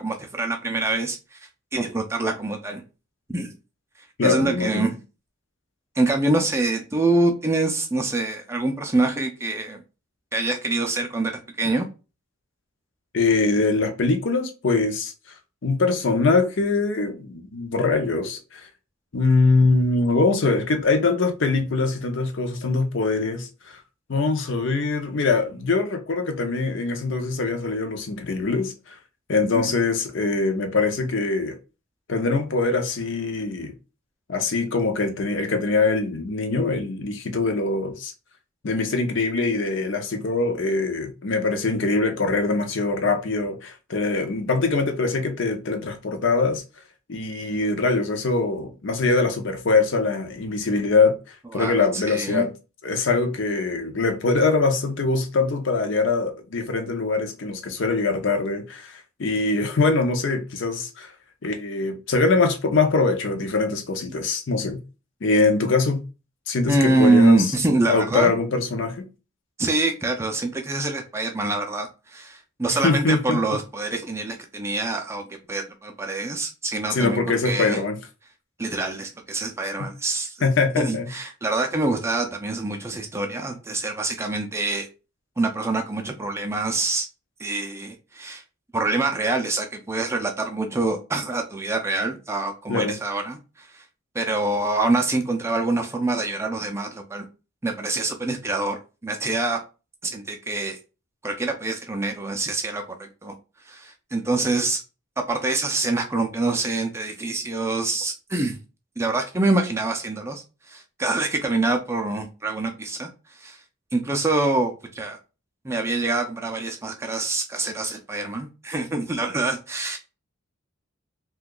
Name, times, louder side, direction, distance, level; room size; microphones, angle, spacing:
voice 1, 0.0-1.4 1.7-2.8 3.3-3.5 4.2-4.9 6.0-9.8 10.3-11.9 29.5-29.7 51.5-52.5 66.7-68.3 69.6-77.8 78.6-80.4 80.8-84.9 85.4-87.1 87.4-88.4 88.7-93.8 94.1-97.3 97.6-99.6 100.0-100.8 101.2-103.3 103.6-104.8 105.3-108.6 109.0-113.6 113.9-115.2 115.6-120.0, right 2 dB, 15° right, 0.4 m, -25 dB
voice 2, 4.2-4.9 13.1-15.1 15.6-18.7 19.1-23.8 24.1-29.0 29.3-31.6 32.1-33.8 34.3-38.1 38.6-46.6 47.1-52.5 52.8-61.1 61.4-64.8 65.2-66.0 66.5-67.4 67.9-69.1 72.7-73.4 76.9-78.0 79.8-79.9 80.4-81.1 92.7-93.0, left 3 dB, 60° left, 0.6 m, -23 dB
2.7 x 2.2 x 3.7 m
head